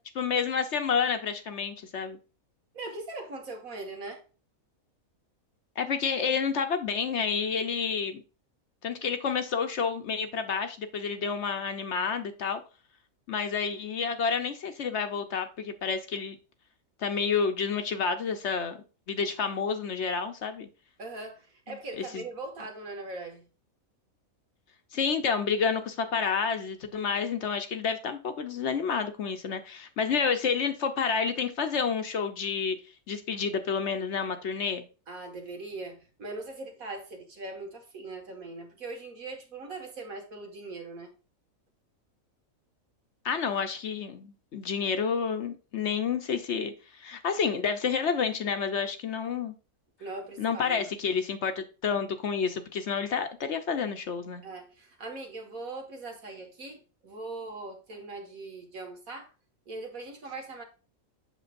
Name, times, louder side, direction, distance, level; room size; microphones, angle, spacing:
voice 1, 0.1-2.2 5.8-8.2 8.8-12.6 13.3-16.4 17.0-18.8 19.1-20.7 22.0-22.2 24.9-32.8 33.1-34.8 43.2-49.5 50.4-54.4, left 6 dB, 60° left, 1.0 m, -29 dB
voice 2, 2.7-4.2 21.0-23.4 35.1-41.1 50.0-50.9 54.4-59.3 59.7-60.6, right 3 dB, 75° right, 2.1 m, -40 dB
8.2 x 6.4 x 2.5 m
omnidirectional pair, 1.5 m